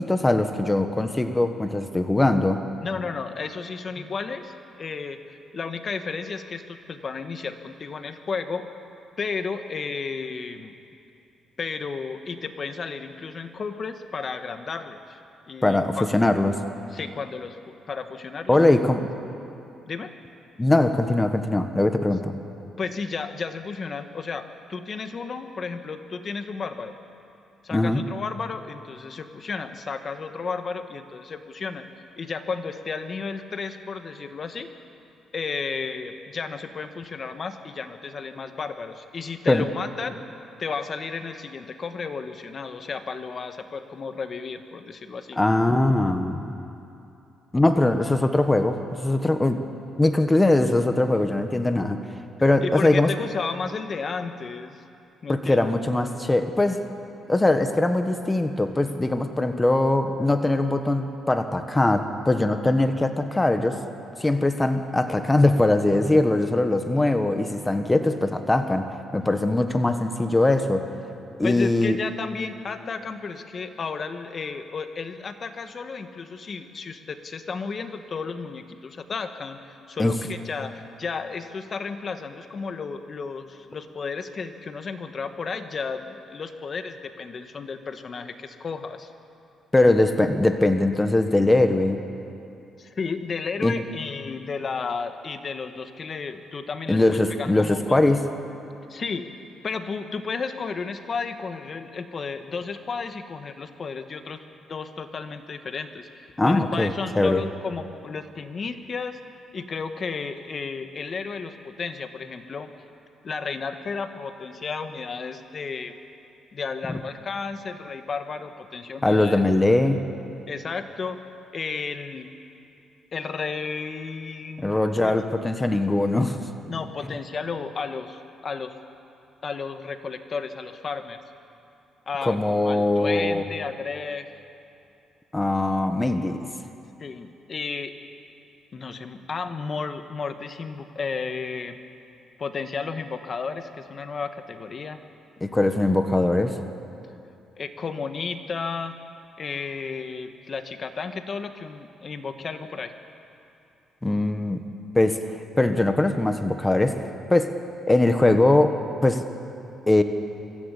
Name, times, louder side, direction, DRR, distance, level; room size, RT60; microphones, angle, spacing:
voice 1, 0.0-2.6 15.6-16.6 18.5-19.1 20.6-22.3 27.7-28.0 39.5-39.6 45.4-46.5 47.5-49.6 50.0-52.0 52.4-53.1 55.3-56.8 57.3-63.8 64.2-70.9 71.4-72.0 80.0-80.1 89.7-92.0 93.6-93.7 96.9-98.2 106.4-107.4 119.0-120.0 124.6-126.4 132.3-133.4 135.3-136.4 145.4-146.6 154.0-154.6 154.9-155.2 155.6-157.0 157.3-157.5 157.9-159.2 159.9-160.0, left 2 dB, 15° left, 7 dB, 1.4 m, -21 dB
voice 2, 2.8-8.7 9.2-10.8 11.6-15.2 15.5-16.1 16.9-17.6 17.9-18.6 19.9-20.1 22.8-27.0 27.6-34.7 35.3-40.1 40.6-45.4 52.6-54.8 55.2-55.6 71.4-89.1 92.8-98.0 98.9-99.3 99.6-109.2 109.5-112.7 113.2-116.0 116.5-119.4 120.5-122.3 123.1-125.1 126.7-128.8 129.4-131.2 132.1-134.3 137.0-137.9 138.7-141.8 142.4-145.0 147.6-149.0 149.4-152.9, left 5 dB, 45° left, 8 dB, 1.5 m, -33 dB
24.0 x 14.5 x 8.4 m, 2.7 s
cardioid pair, 90°, 0 cm